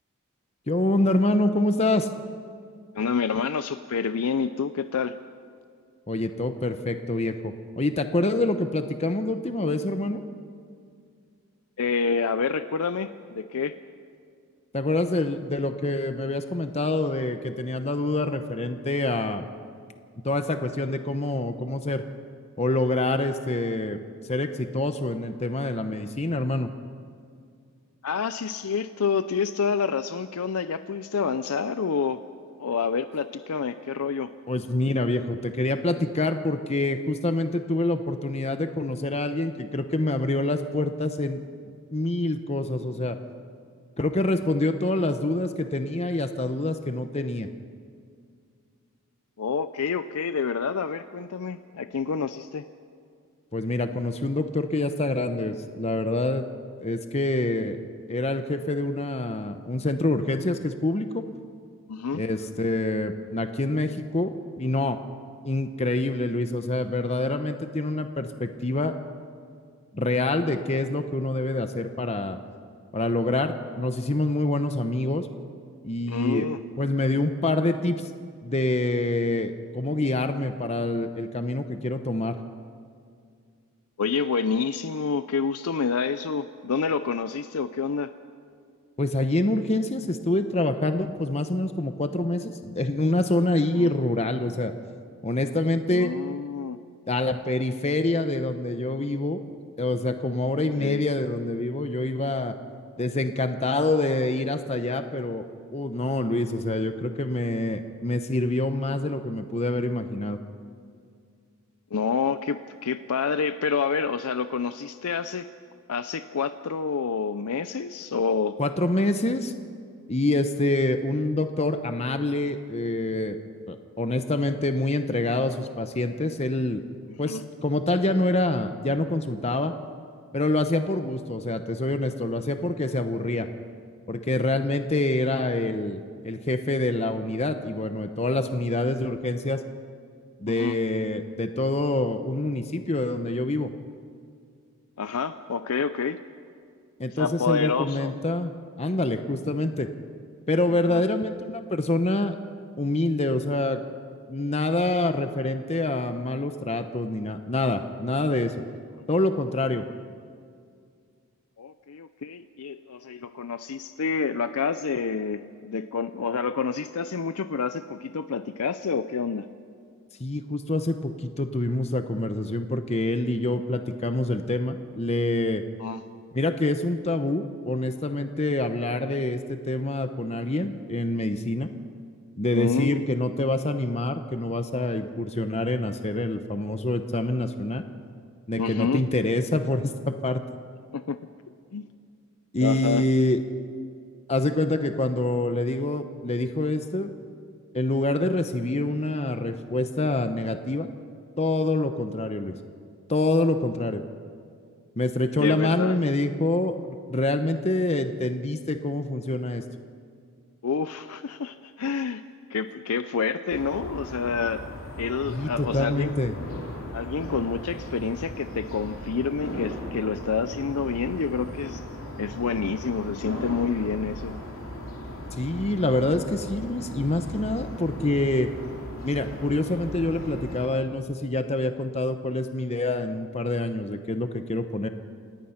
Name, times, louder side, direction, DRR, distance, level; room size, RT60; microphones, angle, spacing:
voice 1, 0.7-2.1 6.1-10.2 14.7-19.5 20.2-22.0 22.6-24.0 24.3-26.7 34.5-41.4 41.9-43.2 44.0-47.5 53.5-56.4 56.8-57.8 58.1-61.2 62.1-65.0 65.4-68.9 69.9-72.4 72.9-75.3 75.8-76.5 76.8-78.1 78.4-82.4 89.0-94.7 95.2-96.1 97.1-99.4 99.8-102.5 103.0-105.4 105.7-110.4 118.6-119.5 120.1-123.4 123.7-126.8 127.2-129.7 130.3-133.5 134.1-139.6 140.4-143.7 147.0-148.5 148.8-149.9 150.5-152.3 152.8-153.8 154.3-158.5 159.1-159.8 170.2-175.6 176.3-181.7 182.4-187.8 188.5-190.4 192.5-193.4 194.3-197.1 197.7-200.9 201.4-202.5 203.1-204.0 205.0-209.6 215.3-216.3 225.4-228.5 229.0-234.9, left 2 dB, 30° left, 8 dB, 0.8 m, -26 dB
voice 2, 2.9-5.2 11.8-13.8 28.0-32.2 32.6-34.3 49.4-52.6 61.9-62.2 76.1-76.6 84.0-88.1 93.7-93.9 95.9-96.8 100.8-101.0 111.9-115.5 115.9-118.5 127.1-127.4 140.5-140.8 145.0-146.2 147.2-148.1 150.9-151.0 159.0-159.1 161.6-169.5 175.8-176.0 182.5-183.0 188.6-189.0 190.9-191.2 191.7-191.9 192.6-193.0 205.4-206.0 210.6-212.2 212.5-214.6 215.0-216.1 216.9-221.8 222.2-224.3, left 6 dB, 80° left, 12 dB, 0.5 m, -28 dB
sound 1, 213.5-230.7, left 1 dB, 60° left, 3.5 m, -37 dB
27.5 x 18.0 x 5.8 m, 2.2 s
head